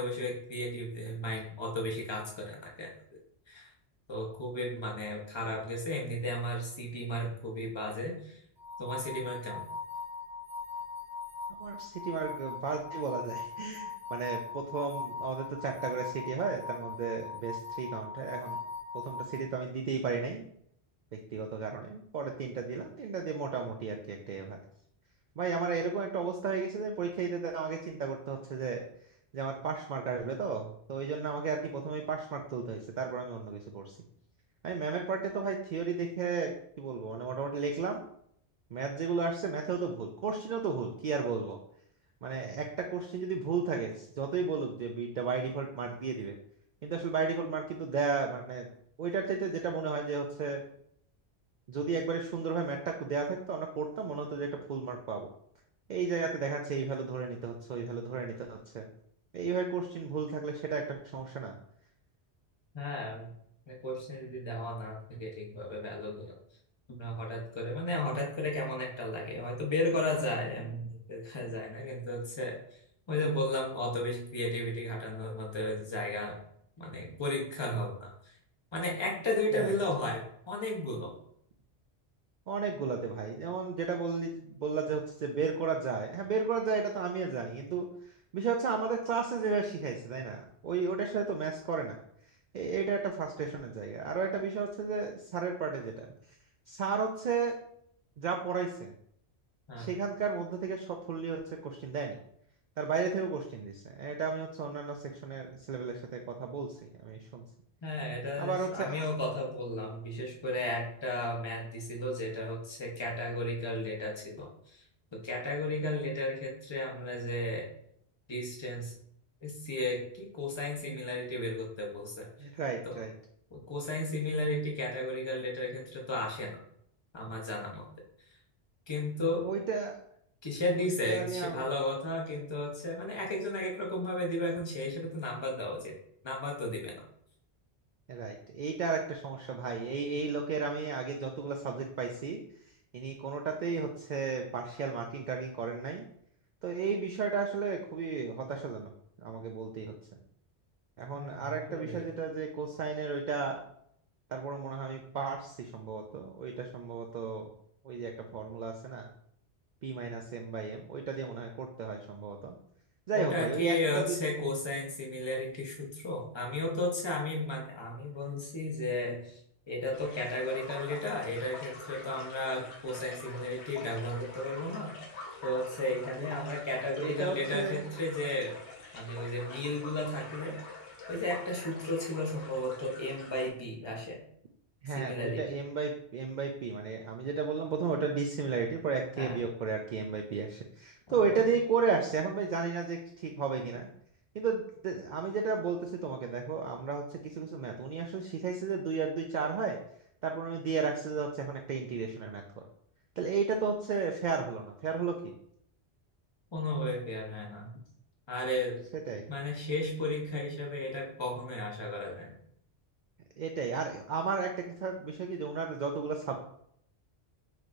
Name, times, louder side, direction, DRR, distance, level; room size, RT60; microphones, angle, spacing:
voice 1, 0.0-2.9 3.5-3.7 4.1-8.4 8.8-9.6 62.7-63.3 63.7-66.4 66.9-72.6 73.1-76.4 76.8-78.3 78.7-81.2 99.7-99.9 107.8-114.8 115.1-117.7 118.3-118.9 119.4-122.3 122.8-123.0 123.5-126.6 127.1-127.9 128.9-129.5 130.4-135.9 136.2-137.0 151.1-152.1 163.1-169.4 169.7-175.0 175.4-178.6 178.9-180.6 181.1-184.2 184.9-185.5 189.2-189.4 191.1-191.5 206.5-207.7 208.3-208.8 209.3-212.3, left 1 dB, 25° left, 0 dB, 0.8 m, -34 dB
sound 1, 8.6-19.4, left 5 dB, 80° right, 1.2 m, -40 dB
voice 2, 11.6-18.6 18.9-20.4 21.3-24.6 25.4-28.9 29.3-34.0 34.6-36.5 36.8-38.0 38.7-41.6 42.2-46.4 46.8-48.7 49.0-50.6 51.7-55.3 55.9-58.9 59.3-61.6 79.5-79.7 82.5-87.9 88.3-92.0 92.5-96.1 96.7-97.5 98.2-98.9 99.8-102.2 102.8-107.4 108.4-109.1 122.4-123.1 129.4-130.0 130.8-131.7 138.1-142.4 142.9-146.1 146.6-148.9 149.2-149.9 151.0-153.6 154.3-157.5 157.8-159.1 159.8-162.6 163.1-164.2 176.2-176.3 177.0-177.8 184.8-193.9 194.3-199.8 200.2-202.6 203.2-205.3 209.1-209.3 213.4-216.3, right 5 dB, 60° right, 3 dB, 0.5 m, -33 dB
sound 2, 169.9-183.5, left 3 dB, 75° left, 1.0 m, -46 dB
5.9 x 3.1 x 2.6 m, 0.68 s
omnidirectional pair, 1.1 m